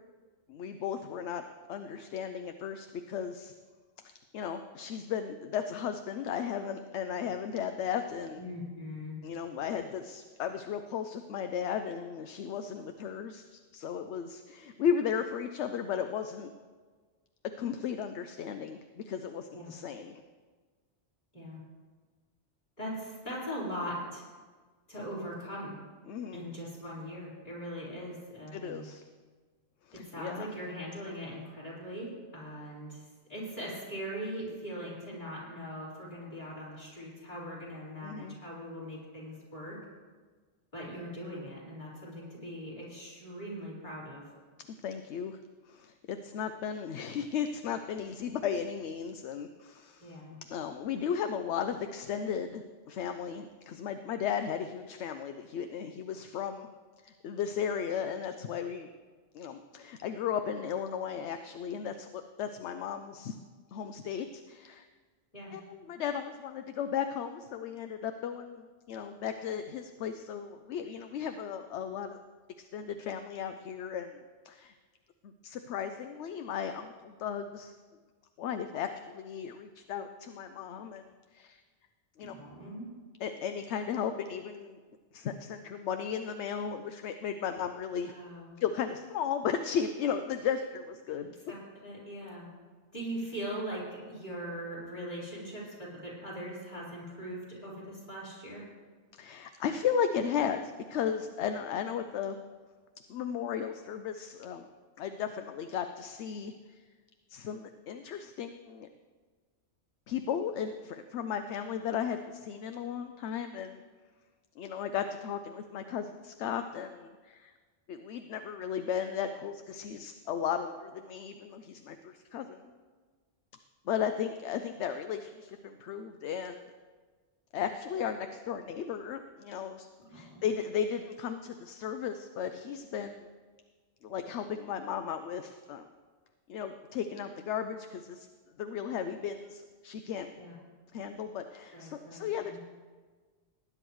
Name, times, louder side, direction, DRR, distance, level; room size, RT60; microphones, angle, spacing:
voice 1, 0.5-1.4 1.7-3.5 4.3-8.4 9.2-16.5 17.6-20.2 26.1-26.4 28.5-29.0 29.9-30.5 38.0-38.4 44.8-45.4 45.7-50.2 50.5-56.7 57.0-58.9 59.3-63.4 63.7-64.9 65.5-72.2 72.6-74.2 74.4-74.7 75.2-77.7 78.4-81.6 82.2-82.3 83.2-84.8 85.1-88.1 88.6-91.3 99.1-102.4 103.1-104.6 105.0-106.8 107.3-108.9 110.1-113.8 114.6-117.5 117.9-122.6 123.9-126.6 127.5-129.9 130.1-133.3 134.0-135.9 136.5-138.3 138.6-140.3 140.9-142.6, left 8 dB, 80° left, 8 dB, 0.9 m, -35 dB
voice 2, 8.4-9.2 19.5-19.7 21.3-21.6 22.8-24.2 24.9-25.7 26.3-28.9 29.9-33.0 33.3-39.8 40.7-44.2 50.0-50.4 65.3-65.5 82.2-82.9 88.0-88.5 91.5-92.5 92.9-98.6 130.1-130.4 140.4-140.5 141.7-142.6, equal, 45° left, -8 dB, 4.4 m, -40 dB
18.5 x 9.9 x 3.1 m, 1.5 s
omnidirectional pair, 1.2 m